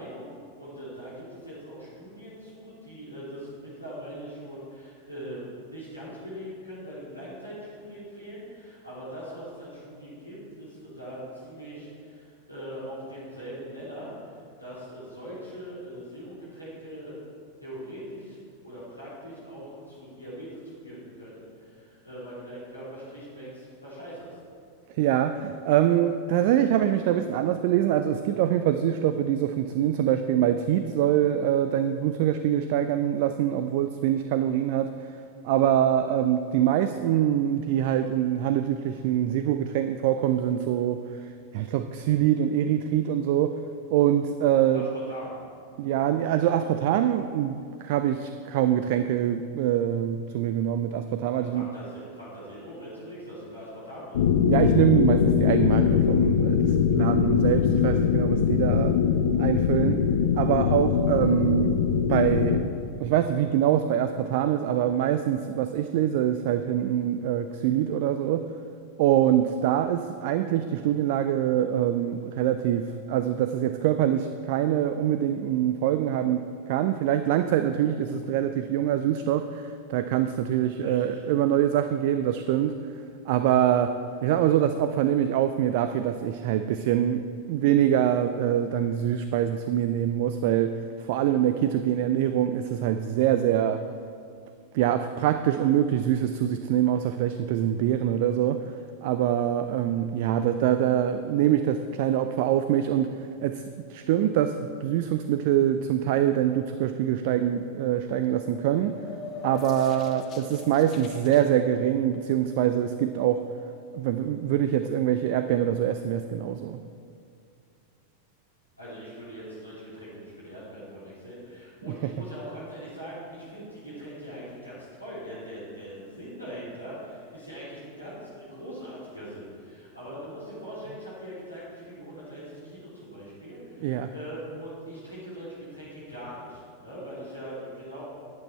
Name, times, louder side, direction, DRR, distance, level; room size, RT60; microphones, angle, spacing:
voice 1, 0.0-17.2 17.6-24.4 44.7-45.4 51.3-54.2 80.8-81.2 118.8-138.1, equal, 85° left, -9 dB, 3.0 m, -41 dB
voice 2, 25.0-34.9 35.4-41.0 41.5-43.6 43.9-44.9 45.8-51.7 54.5-59.0 59.4-60.0 60.4-61.8 62.1-62.6 63.0-68.5 69.0-76.4 76.7-82.8 83.3-93.8 94.7-98.6 99.0-103.1 103.4-109.0 109.4-113.4 113.9-116.8 133.8-134.1, right 11 dB, 50° right, 10 dB, 0.4 m, -24 dB
sound 1, 54.1-62.6, left 7 dB, 60° left, 0.7 m, -22 dB
sound 2, 108.2-111.5, left 4 dB, 35° left, 0.9 m, -40 dB
11.5 x 8.4 x 4.3 m, 2.3 s
figure-of-eight pair, 90°, 0 cm